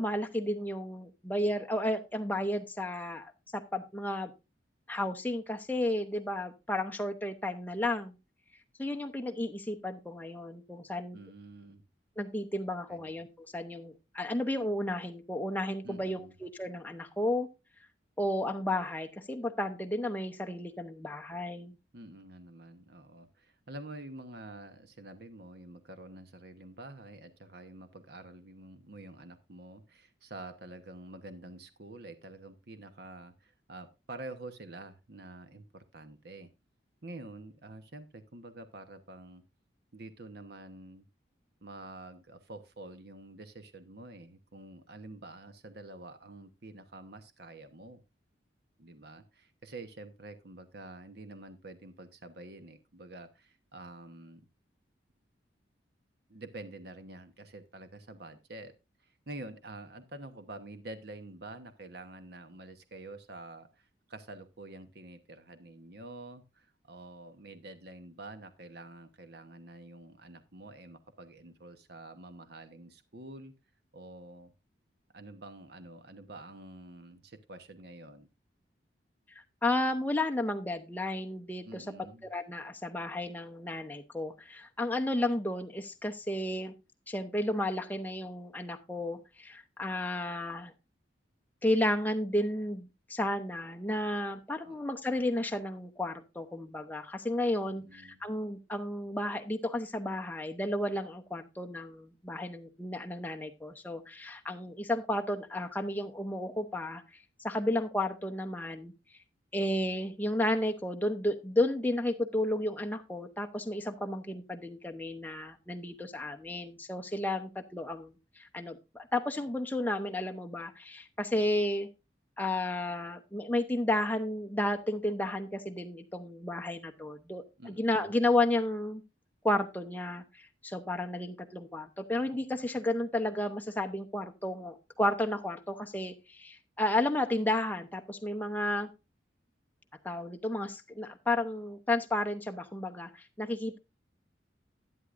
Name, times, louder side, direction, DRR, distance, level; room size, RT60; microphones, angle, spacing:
voice 1, 0.0-4.3 4.9-8.1 8.8-11.2 12.2-17.5 18.2-21.8 79.3-81.8 82.3-86.7 87.1-90.7 91.6-107.0 107.4-108.9 109.5-121.9 122.4-129.0 129.4-138.9 140.0-143.8, left 1 dB, 10° left, 4 dB, 0.8 m, -32 dB
voice 2, 11.1-11.8 12.9-13.2 15.8-16.3 21.9-36.5 37.0-39.4 39.9-41.1 41.6-48.0 48.8-54.4 56.3-58.7 59.0-73.5 73.9-74.5 75.1-78.3 81.6-82.3 94.6-94.8 97.6-98.2 127.6-128.1, right 2 dB, 60° right, 10 dB, 1.1 m, -48 dB
11.5 x 9.5 x 2.5 m, 0.26 s
head